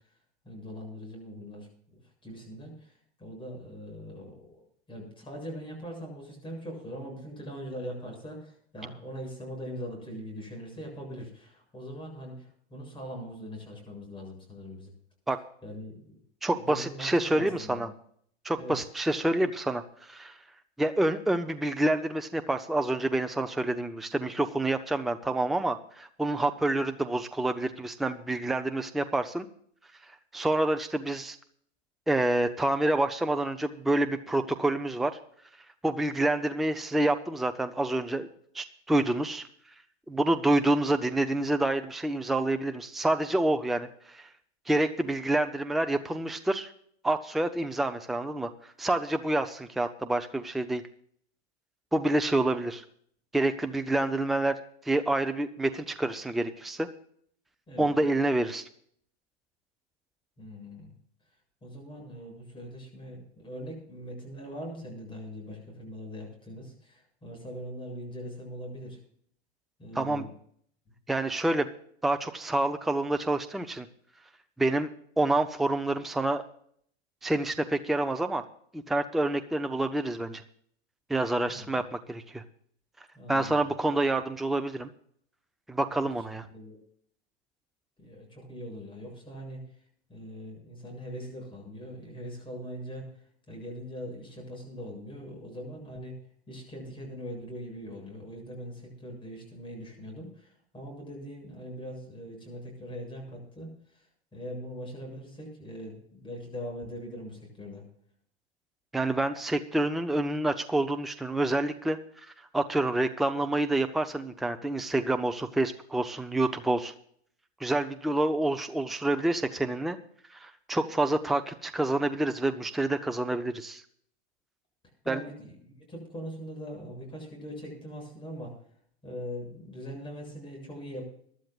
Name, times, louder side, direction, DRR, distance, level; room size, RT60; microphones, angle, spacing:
voice 1, 0.4-2.9 3.2-14.9 15.6-16.2 16.6-17.8 18.6-18.8 57.7-57.9 60.4-60.9 61.6-69.0 69.8-70.3 81.5-81.8 83.1-83.6 85.8-85.9 86.5-86.8 88.0-89.6 90.1-93.1 93.5-96.2 96.5-104.1 104.3-107.8 125.0-128.5 129.0-131.0, equal, 15° left, 1 dB, 7.3 m, -41 dB
voice 2, 16.4-17.9 18.4-20.4 20.8-29.5 30.3-31.4 32.1-35.1 35.8-38.3 38.5-39.4 40.1-44.3 44.7-46.7 47.0-50.8 51.9-52.8 53.3-54.6 54.8-56.9 57.8-58.6 69.9-70.2 71.1-71.7 72.0-73.9 74.6-74.9 75.2-76.4 77.2-78.4 78.7-80.4 81.1-82.4 83.3-84.9 85.7-86.5 108.9-112.3 112.5-116.9 117.6-120.0 120.3-123.8 125.1-125.2, right 1 dB, ahead, 8 dB, 0.6 m, -28 dB
22.5 x 12.0 x 2.4 m, 0.62 s
hypercardioid pair, 115°, 33 cm